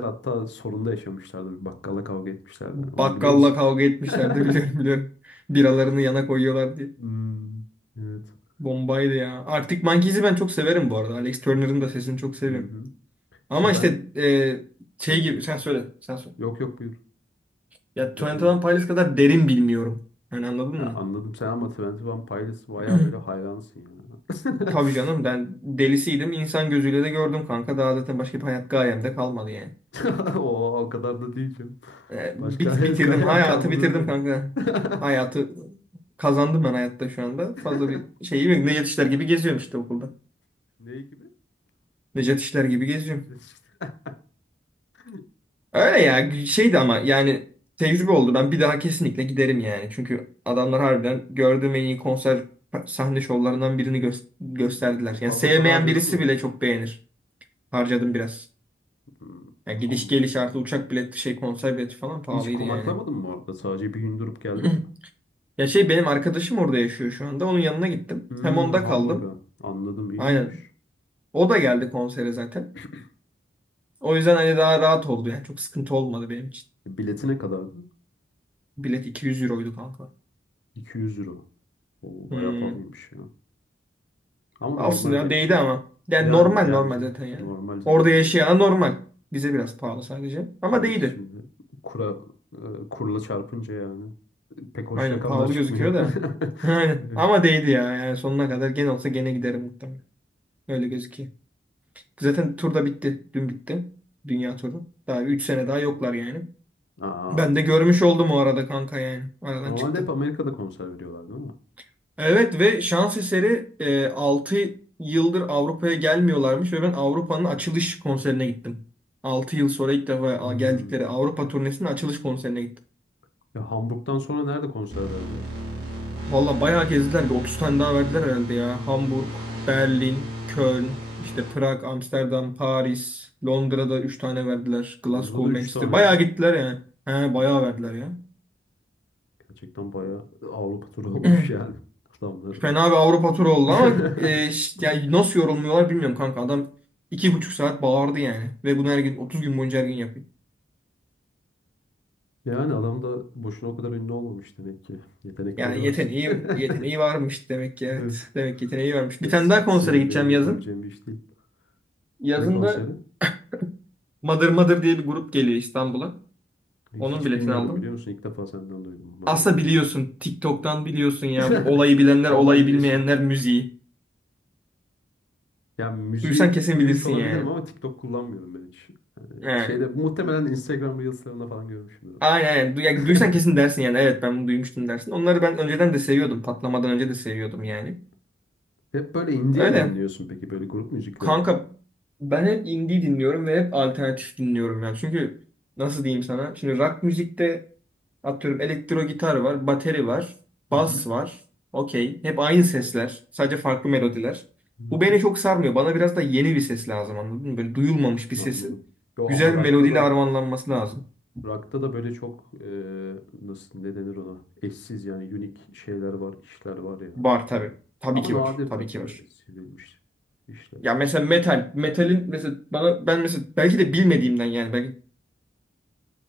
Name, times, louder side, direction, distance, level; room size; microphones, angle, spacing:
voice 1, 0.0-3.4 4.1-4.6 7.0-7.6 8.0-8.2 12.5-12.9 13.6-13.9 15.1-15.4 16.4-16.9 18.1-18.6 20.8-24.0 24.3-25.0 29.9-32.1 32.4-34.1 34.6-35.0 37.6-37.9 40.8-41.3 43.4-43.5 43.8-43.9 45.0-45.2 54.9-56.2 59.2-60.1 62.3-64.8 68.3-69.3 69.6-70.5 72.7-73.0 76.9-77.8 80.9-81.4 82.0-83.3 84.6-85.5 86.2-87.1 87.3-88.3 90.8-91.4 91.8-92.2 92.5-94.1 94.6-97.2 107.0-107.7 109.6-111.5 120.4-120.9 123.5-125.4 135.1-136.1 137.4-137.5 139.7-141.7 142.2-142.7 143.7-144.3 152.4-155.9 156.3-156.8 157.9-158.2 159.2-159.3 159.8-161.2 162.4-163.0 166.9-169.6 171.4-171.7 172.3-172.8 175.8-176.5 176.7-178.9 179.6-182.2 183.0-183.2 188.9-190.1 190.4-191.5 200.7-201.0 204.8-205.0 208.4-208.8 209.2-210.1 211.4-212.3 212.6-217.4 218.1-219.1 219.5-219.9 220.5-220.8, left 3 dB, 70° left, 0.7 m, -29 dB
voice 2, 2.7-6.9 8.6-12.7 13.5-14.6 15.0-16.3 18.0-20.0 20.3-20.9 22.9-23.2 24.7-29.7 32.1-34.5 35.0-35.8 36.2-40.1 42.1-43.3 45.7-47.4 47.8-52.4 52.7-57.0 57.7-58.4 59.7-62.9 64.6-64.8 65.6-69.2 70.2-70.5 71.3-72.7 74.0-76.5 78.8-79.9 82.3-82.8 84.8-85.8 86.1-87.5 87.9-89.0 89.3-91.1 94.9-96.1 96.6-100.0 100.7-101.3 102.2-103.9 104.2-106.5 107.3-109.7 112.2-118.8 119.2-122.7 126.3-136.8 137.1-138.2 141.1-141.5 142.6-146.7 147.1-150.1 155.6-160.6 162.2-162.8 163.2-163.7 164.2-166.2 167.0-167.9 169.3-173.7 176.2-177.5 179.4-179.8 182.2-188.0 189.6-189.9 191.2-191.7 192.2-195.3 195.8-197.6 198.2-200.3 200.7-201.3 201.7-204.4 204.9-208.8 209.3-211.0 217.2-217.7 218.0-218.4 218.7-219.1 220.8-224.9, left 1 dB, 10° right, 0.5 m, -22 dB
sound 1, 124.9-131.5, equal, 55° right, 2.0 m, -33 dB
7.5 x 4.5 x 3.1 m
head